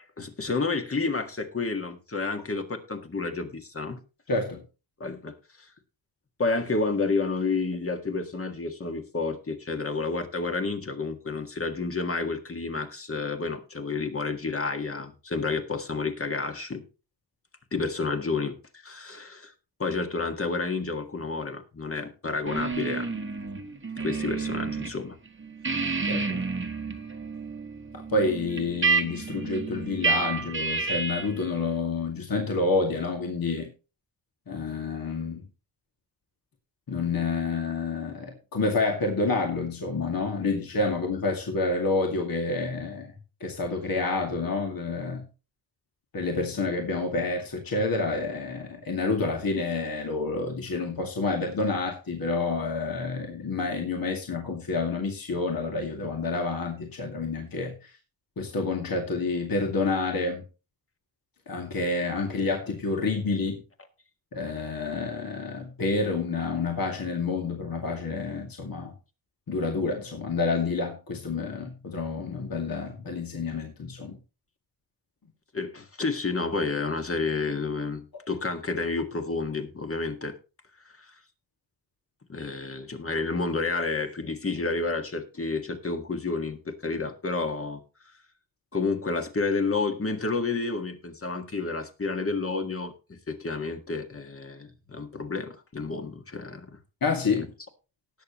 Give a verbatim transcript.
S- Secondo me il climax è quello, cioè anche dopo, tanto tu l'hai già vista, no? Certo. Vai, vai. Poi anche quando arrivano i- gli altri personaggi che sono più forti, eccetera, con la quarta guerra ninja comunque non si raggiunge mai quel climax, eh, poi no, cioè voglio dire, muore Jiraiya, sembra che possa morire Kakashi, tutti i personaggioni. Poi certo durante la guerra ninja qualcuno muore, ma non è paragonabile a questi personaggi, insomma. Certo. Ah, poi distrugge tutto il villaggio, cioè Naruto non lo- giustamente lo odia, no? Quindi ehm, non, eh, come fai a perdonarlo, insomma, no? Lui dice, "Eh, ma come fai a superare l'odio che, che è stato creato, no? Le- per le persone che abbiamo perso, eccetera." E, e Naruto alla fine lo, lo dice, non posso mai perdonarti, però eh, il, ma- il mio maestro mi ha confidato una missione, allora io devo andare avanti, eccetera. Quindi anche questo concetto di perdonare anche, anche gli atti più orribili eh, per una, una pace nel mondo, per una pace, insomma, duratura, insomma, andare al di là. Questo me- lo trovo un bel, bel insegnamento, insomma. Sì, sì, sì, no, poi è una serie dove tocca anche temi più profondi, ovviamente. Eh, cioè, magari nel mondo reale è più difficile arrivare a certi- certe conclusioni, per carità, però comunque la spirale dell'odio, mentre lo vedevo, mi pensavo anche io che la spirale dell'odio effettivamente è, è un problema nel mondo, cioè, Ah sì?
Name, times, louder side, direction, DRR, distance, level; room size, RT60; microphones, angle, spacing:
voice 1, 0.2-4.0 5.0-5.7 6.4-16.8 17.7-18.6 18.8-19.5 19.8-23.1 24.0-25.2 75.5-80.4 81.0-81.1 82.3-87.8 88.7-96.7 97.4-97.5, left 3 dB, 30° left, 6 dB, 1.7 m, -30 dB
voice 2, 4.3-4.6 26.1-26.4 28.1-33.7 34.5-35.4 36.9-43.1 43.4-45.3 46.1-57.7 58.4-60.4 61.5-63.6 64.3-68.9 69.5-74.2 97.0-97.5, left 3 dB, 50° left, 2 dB, 2.2 m, -28 dB
sound 1, 22.5-24.9 25.3-31.4, right 4 dB, 25° right, 1.3 m, -30 dB
19.0 x 7.0 x 3.1 m, 0.31 s
wide cardioid pair, 110°, 45 cm